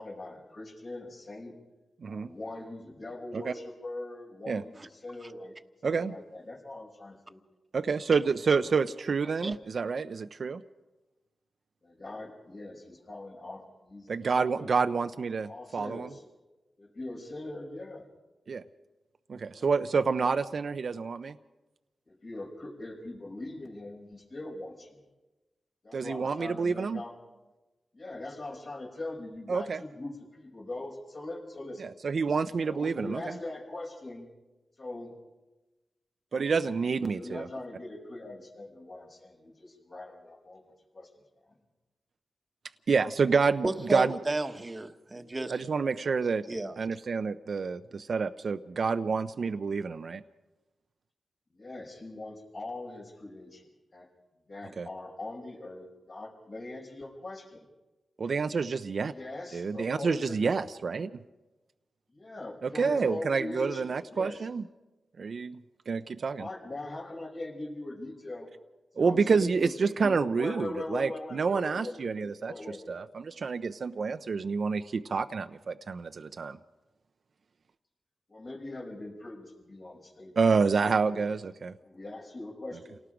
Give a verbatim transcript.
about a Christian, a saint, mm-hmm. one who's a devil okay. worshiper, one yeah. who's a sinner, like okay. like that. That's all I was trying to see. Okay, so so so it's true then? Is that right? Is it true? That God, yes, he's calling off. He's that God God wants me to follow sinners. him. If you're a sinner, yeah. Yeah. Okay. So what? So if I'm not a sinner, he doesn't want me? If you're a, if you believe in him, he still wants you. That's Does he want me to believe in him? Out. Yeah, that's what I was trying to tell you. You got okay. two groups of people. Those. So let so listen. Yeah. So he wants me to believe in him. Okay. Ask that question. So. But he doesn't need me to. I'm trying to get a clear understanding of what I'm saying. You're just rattling off a whole bunch of questions. Yeah. So God. Let's God down here and just. I just want to make sure that yeah. I understand the, the the setup. So God wants me to believe in him, right? Yes, he wants all his creation that, that okay. are on the earth. God, let me answer your question. Well, the answer is just yes, yes dude. The answer is just yes, right? Yeah. Okay. Well, can I go to the next question? Or are you gonna keep talking? Mark, now, how come I can't give you a detail? Well, because it's just kind of rude. Like, no one asked you any of this extra stuff. I'm just trying to get simple answers, and you want to keep talking at me for like ten minutes at a time. Well, maybe you haven't been privileged to be on the stage. Oh, is that how it goes? Okay. We asked you a question. Okay.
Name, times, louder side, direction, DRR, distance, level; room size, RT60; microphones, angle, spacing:
voice 1, 0.0-1.6 2.1-5.6 5.8-7.4 11.8-14.1 14.4-14.8 15.4-16.2 16.8-18.1 19.5-19.7 22.1-25.0 25.8-27.2 27.9-31.9 32.6-34.3 34.8-35.2 36.8-40.6 40.9-41.1 51.5-54.1 54.5-57.6 59.1-60.6 62.1-64.5 66.3-68.5 69.0-72.9 78.3-80.3 80.6-81.2 81.8-83.0, left 2 dB, 50° left, 0 dB, 5.3 m, -41 dB
voice 2, 5.8-6.1 7.7-10.6 14.1-16.1 18.5-18.6 19.3-21.3 25.9-27.0 29.5-29.8 32.0-33.2 36.3-37.5 42.9-44.2 45.5-46.4 46.8-50.2 54.8-54.9 58.2-59.1 59.5-61.1 62.6-64.6 65.2-65.6 65.9-66.5 69.0-72.5 72.9-76.6 80.4-81.7, right 5 dB, 60° right, 9 dB, 0.6 m, -28 dB
voice 3, 43.6-45.6 46.5-46.8, right 2 dB, 25° right, 8 dB, 1.2 m, -32 dB
28.5 x 18.5 x 5.1 m, 1.1 s
cardioid pair, 80°, 0 cm